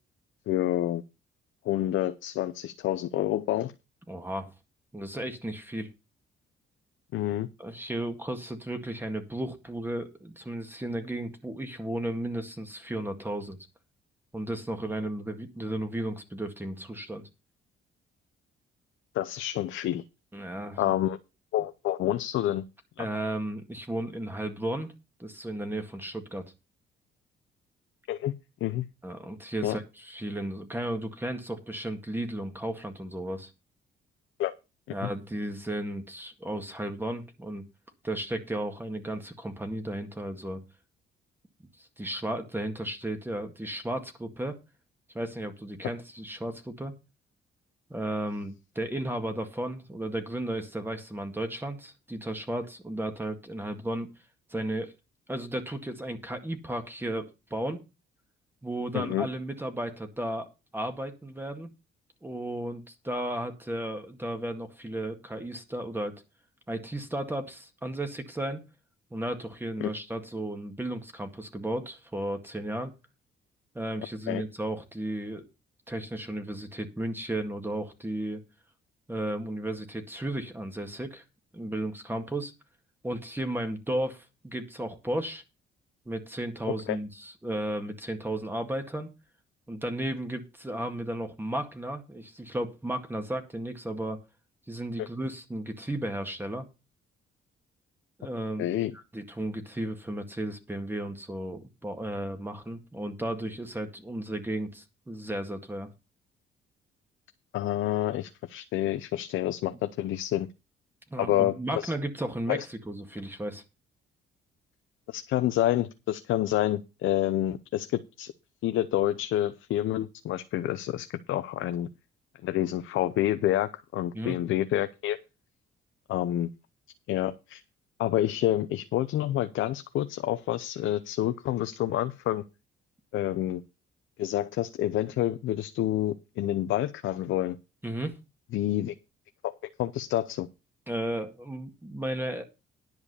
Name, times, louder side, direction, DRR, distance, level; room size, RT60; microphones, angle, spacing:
voice 1, 0.5-1.0 1.6-3.7 7.1-7.5 19.1-20.0 20.8-21.2 21.5-22.6 23.0-23.1 28.1-28.3 28.6-28.8 29.6-29.8 34.4-34.5 35.0-35.1 58.9-59.3 69.8-69.9 74.3-74.4 86.9-87.0 98.6-98.9 107.5-110.5 111.2-111.9 112.5-112.7 115.1-118.3 118.6-121.9 122.4-125.2 126.1-126.5 127.1-127.6 128.0-132.4 133.1-133.6 134.2-137.6 138.5-138.9 139.4-139.5 139.8-140.5, left 13 dB, 80° left, 10 dB, 0.7 m, -28 dB
voice 2, 4.1-4.5 4.9-5.9 7.6-13.6 14.3-17.2 20.3-20.9 23.0-24.9 25.2-26.5 29.0-33.5 34.9-37.6 38.0-40.7 41.8-44.6 45.1-46.9 47.9-54.1 54.5-54.9 55.3-57.8 58.6-61.7 62.2-66.1 66.7-68.6 69.1-72.9 73.7-75.5 75.9-78.4 79.1-81.2 81.5-82.5 83.0-85.4 86.1-89.1 89.7-94.2 94.7-96.7 98.2-98.7 98.9-105.9 111.1-113.6 124.1-124.4 137.8-138.2 140.9-142.4, right 1 dB, 10° right, 6 dB, 1.9 m, -34 dB
10.5 x 4.9 x 8.1 m, 0.28 s
cardioid pair, 90°, 20 cm